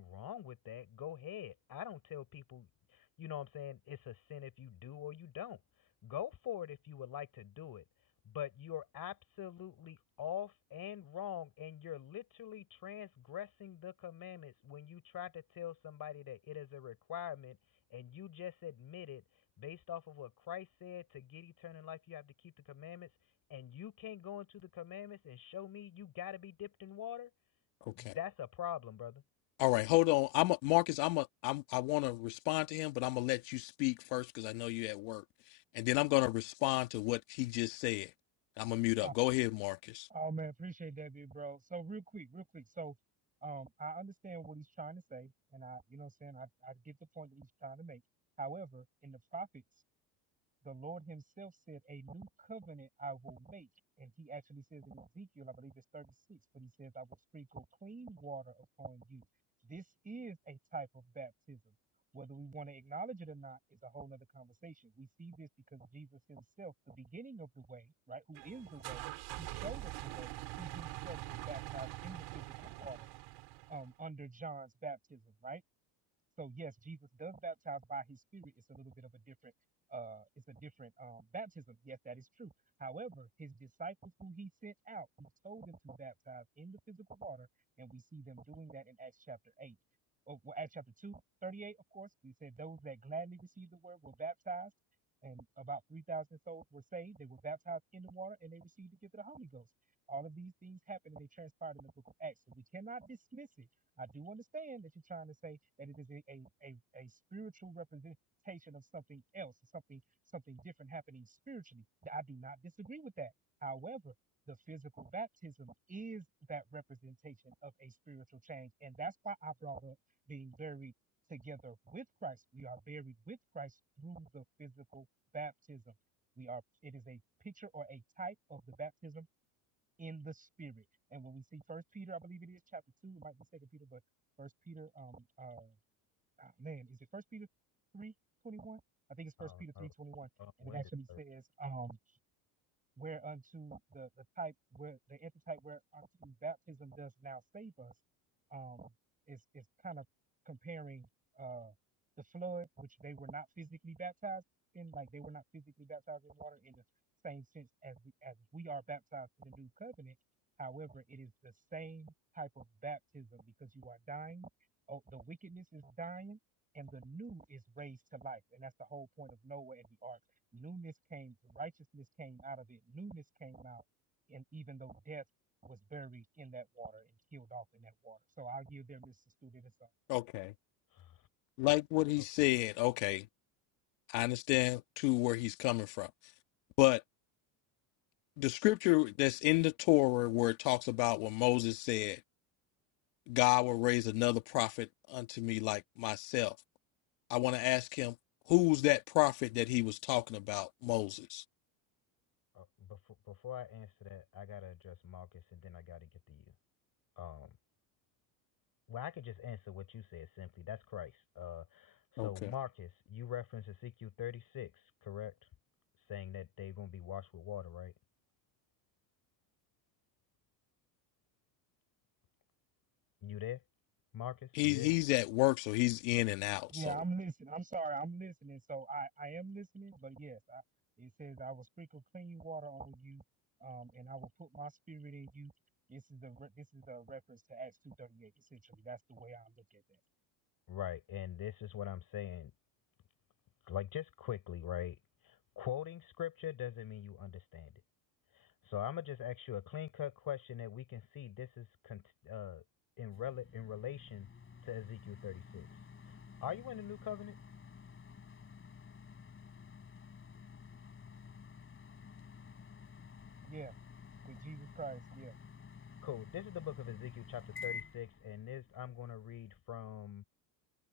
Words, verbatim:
wrong with that, go ahead. I don't tell people, you know what I'm saying, it's a sin if you do or you don't. Go for it if you would like to do it. But you're absolutely off and wrong, and you're literally transgressing the commandments when you try to tell somebody that it is a requirement and you just admit it based off of what Christ said. To get eternal life, you have to keep the commandments, and you can't go into the commandments and show me you got to be dipped in water. Okay. That's a problem, brother. All right, hold on. I'm a, Marcus. I'm a. I'm. I want to respond to him, but I'm gonna let you speak first because I know you're at work, and then I'm gonna respond to what he just said. I'm gonna mute up. Oh, Go ahead, Marcus. oh man, appreciate that, big bro. So real quick, real quick. So um, I understand what he's trying to say, and I, you know, what I'm saying I, I get the point that he's trying to make. However, in the prophets, the Lord Himself said, "A new covenant I will make," and He actually says in Ezekiel, I believe it's thirty-six, but He says, "I will sprinkle clean water upon you." This is a type of baptism. Whether we want to acknowledge it or not is a whole other conversation. We see this because Jesus Himself, the beginning of the way, right, who is the way, He showed us the way. He Himself was baptized in the physical water um, under John's baptism, right? So yes, Jesus does baptize by His Spirit. It's a little bit of a different, uh, it's a different um, baptism. Yes, that is true. However, His disciples who He sent out, He told them to baptize in the physical water, and we see them doing that in Acts chapter eight. Oh, well, Acts chapter two, thirty-eight, of course. We said those that gladly received the word were baptized, and about three thousand souls were saved. They were baptized in the water, and they received the gift of the Holy Ghost. All of these things happened, and they transpired in the book of Acts. So we cannot dismiss it. I do understand that you're trying to say that it is a, a, a, a spiritual representation of something else, something something different happening spiritually. I do not disagree with that. However, the physical baptism is that representation of a spiritual change. And that's why I brought up being buried together with Christ. We are buried with Christ through the physical baptism. We are. It is a picture or a type of the baptism in the Spirit. And when we see First Peter, I believe it is chapter two, it might be Second Peter, but First Peter, um, uh, oh man, is it First Peter three twenty-one? I think it's First uh, Peter three twenty-one, uh, and it actually says, um, whereunto the the type where the antitype whereunto baptism does now save us, um, is is kind of comparing uh the flood, which they were not physically baptized in, like they were not physically baptized in water in the same sense as we, as we are baptized in the new covenant. However, it is the same type of baptism because you are dying. Oh, the wickedness is dying, and the new is raised to life. And that's the whole point of Noah and the ark. Newness came, righteousness came out of it. Newness came out, and even though death was buried in that water and killed off in that water. So I'll give them this student this up. Okay. Like what he said. Okay, I understand too where he's coming from, but the scripture that's in the Torah where it talks about when Moses said, God will raise another prophet unto me like myself. I want to ask him, who's that prophet that he was talking about, Moses? Uh, before before I answer that, I gotta address Marcus, and then I gotta get to you. Um, well, I could just answer what you said simply. That's Christ. Uh, so Okay. Marcus, you referenced Ezekiel thirty-six, correct? Saying that they're gonna be washed with water, right? You there, Marcus? You He's there? he's at work, so he's in and out. Yeah, So I'm listening. I'm sorry, I'm listening. So I, I am listening, but yes, I, it says I will sprinkle clean water on you, um, and I will put my spirit in you. This is the re- this is a reference to Acts two thirty-eight. Essentially, that's the way I look at that. Right, and this is what I'm saying. Like, just quickly, right? Quoting scripture doesn't mean you understand it. So I'm gonna just ask you a clean cut question that we can see this is con- uh in rel- in relation to Ezekiel thirty-six. Are you in the new covenant? Yeah, with Jesus Christ. Yeah. Cool. This is the book of Ezekiel chapter thirty-six, and this I'm gonna read from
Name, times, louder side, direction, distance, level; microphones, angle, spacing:
voice 1, 0.0-5.6 6.0-7.8 8.3-17.6 17.9-19.2 19.6-23.1 23.5-27.3 27.9-29.2 139.4-139.9 140.4-140.8 141.1-141.2 180.9-181.1 182.2-182.5 202.5-203.0 203.3-206.5 207.2-207.5 208.9-214.7 215.0-215.3 216.1-217.9 223.2-223.6 224.1-224.9 240.7-242.5 243.7-245.0 245.2-247.7 248.3-252.6 253.0-254.3 254.6-255.7 256.4-257.4 266.0-270.2, left 11 dB, 45° left, 6.0 m, -44 dB
voice 2, 29.6-35.2 35.7-38.1 38.6-40.1 180.1-180.5 181.6-183.3 184.1-186.1 186.8-187.0 188.4-192.2 193.3-196.6 197.3-198.2 198.5-201.4 212.2-212.5 224.6-226.9, left 22 dB, 85° left, 1.8 m, -31 dB
voice 3, 40.1-42.9 43.4-48.0 48.4-49.6 50.6-53.7 54.0-59.2 59.7-61.6 62.1-69.1 69.4-73.1 73.7-75.6 76.4-79.5 79.9-82.5 82.8-87.5 87.8-89.8 90.3-94.7 95.2-99.7 100.1-101.9 102.2-103.7 104.0-108.2 108.4-110.0 110.3-113.3 113.6-114.1 114.5-120.0 120.3-120.9 121.3-125.1 125.3-125.8 126.4-129.3 130.0-134.0 134.4-135.7 136.4-137.5 137.9-138.1 138.4-138.8 139.1-140.3 140.6-142.0 143.0-147.9 148.5-148.9 149.3-150.1 150.5-151.1 151.4-151.7 152.3-154.4 154.7-156.8 157.2-160.1 160.6-164.5 164.9-166.4 166.7-170.2 170.5-173.8 174.3-175.2 175.6-179.2 179.4-179.7 226.7-230.6 231.0-233.2 233.6-235.5 235.9-239.8 263.4-263.7 264.2-265.4, right 4 dB, 15° right, 7.3 m, -47 dB
sound 1, 68.3-73.9, right 19 dB, 65° right, 4.7 m, -44 dB
sound 2, 253.1-269.6, left 6 dB, 25° left, 4.0 m, -52 dB
cardioid pair, 120°, 48 cm